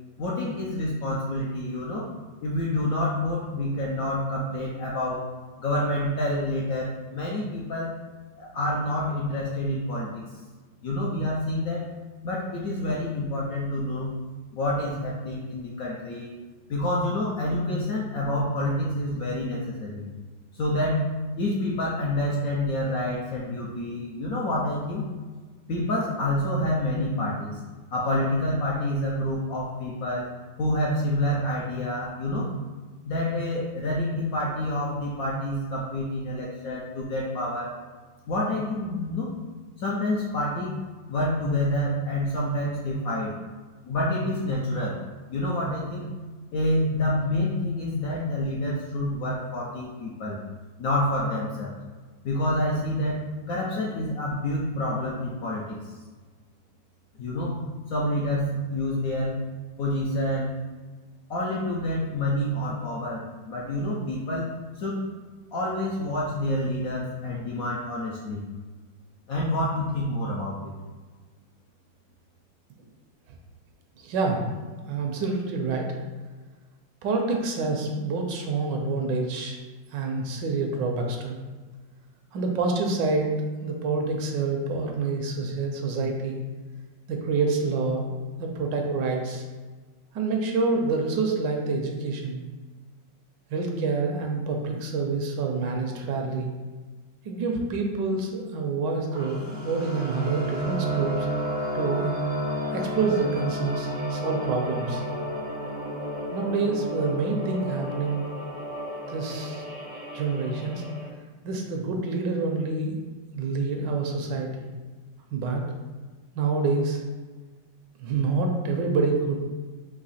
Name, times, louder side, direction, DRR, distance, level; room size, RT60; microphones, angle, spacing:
voice 1, 0.2-2.0 2.4-5.3 5.6-7.9 8.4-10.2 10.8-11.8 12.2-14.1 14.5-16.3 16.7-20.0 20.5-21.0 21.4-25.0 25.7-27.6 27.9-30.3 30.6-32.5 33.0-37.7 38.3-39.3 39.8-40.7 41.1-43.3 43.8-44.9 45.3-46.0 46.5-50.4 50.8-51.7 52.2-55.8 57.2-57.6 57.9-59.4 59.8-60.5 61.3-64.5 64.8-65.0 65.5-68.4 69.3-70.7, left 1 dB, 65° left, -4 dB, 0.9 m, -28 dB
voice 2, 74.0-74.4 74.8-75.9 77.0-79.6 79.9-81.4 82.3-83.3 83.6-86.4 87.1-88.1 88.4-89.4 90.1-92.4 93.5-96.5 97.3-101.3 101.7-102.1 102.7-105.0 106.3-108.2 109.1-109.6 110.1-110.8 111.4-113.0 113.3-114.6 115.3-115.6 116.3-117.0 118.0-119.4, right 3 dB, 75° right, 2 dB, 1.2 m, -27 dB
sound 1, 99.1-111.1, right 1 dB, 50° right, 0.5 m, -32 dB
4.8 x 2.7 x 4.1 m, 1.4 s
omnidirectional pair, 2.1 m